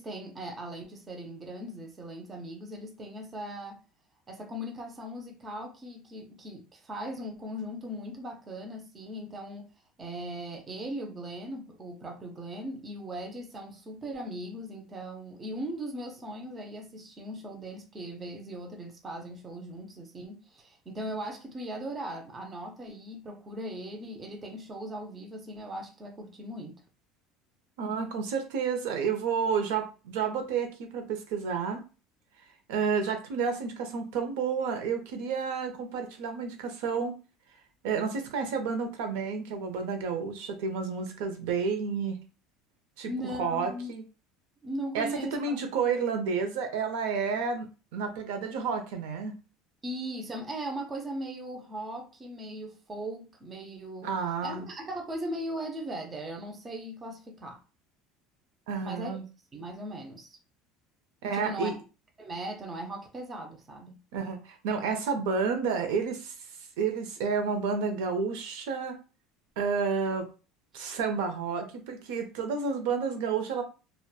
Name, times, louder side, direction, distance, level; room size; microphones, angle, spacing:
voice 1, 0.0-3.8 4.3-9.7 10.0-26.8 43.1-43.9 44.6-45.6 49.8-54.1 54.4-57.6 58.8-59.2 59.5-60.4 61.3-61.8 62.2-64.0 70.7-70.9, right 1 dB, 15° right, 0.4 m, -39 dB
voice 2, 27.8-31.8 32.7-37.2 37.8-42.2 43.0-43.1 43.4-44.0 44.9-47.7 47.9-49.3 54.0-54.7 58.7-59.2 61.2-61.7 64.1-66.3 66.8-69.0 69.6-70.3 70.7-73.6, right 5 dB, 80° right, 0.5 m, -30 dB
2.8 x 2.1 x 2.2 m
cardioid pair, 170°, 0 cm